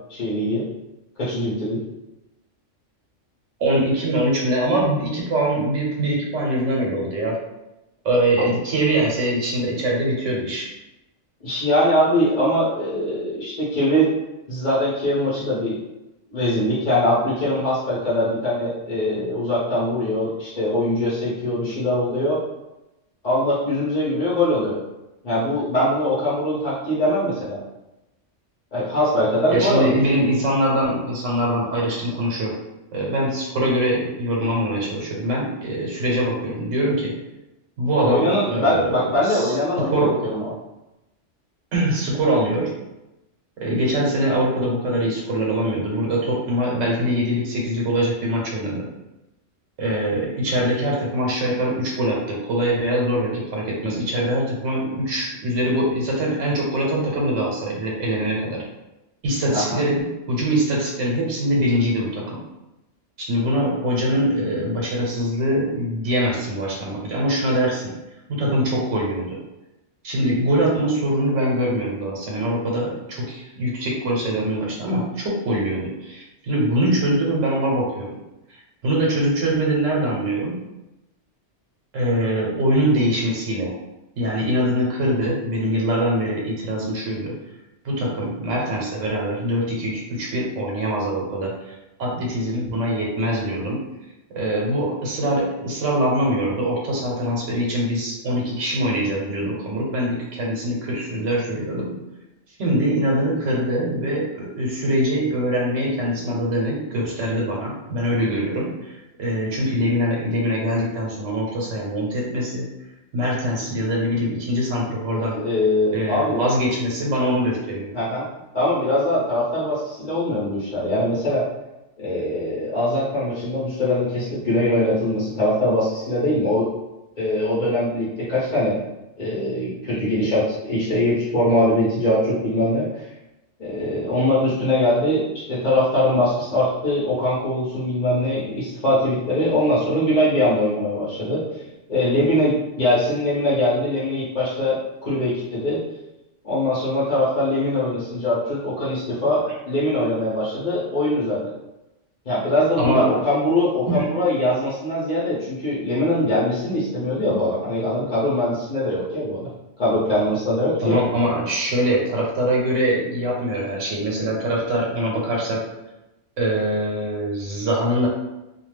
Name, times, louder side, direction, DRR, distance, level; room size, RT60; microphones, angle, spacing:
voice 1, 0.1-0.6 1.2-1.8 11.4-14.1 14.5-15.8 16.3-22.4 23.2-24.7 25.2-27.6 28.7-29.9 38.0-40.5 59.5-59.8 115.1-116.4 117.9-118.3 118.5-121.5 122.0-126.7 127.2-128.8 129.2-133.0 133.6-141.4 141.9-145.8 146.4-151.4 152.2-159.5 159.8-161.0, left 1 dB, 40° left, -8 dB, 0.8 m, -22 dB
voice 2, 3.6-7.4 8.0-10.7 29.5-32.5 32.9-37.1 37.8-39.6 39.8-40.2 41.7-42.8 43.6-48.9 49.8-58.7 59.2-62.4 63.2-67.9 68.3-69.4 70.0-78.2 78.8-80.6 81.9-83.7 84.2-87.3 87.8-93.8 94.3-102.0 102.6-108.9 109.2-112.7 113.1-115.4 115.9-117.9 152.8-153.2 153.9-154.1 160.8-165.7 166.4-168.1, right 1 dB, 90° right, -3 dB, 1.1 m, -23 dB
2.4 x 2.2 x 3.2 m, 0.96 s
omnidirectional pair, 1.3 m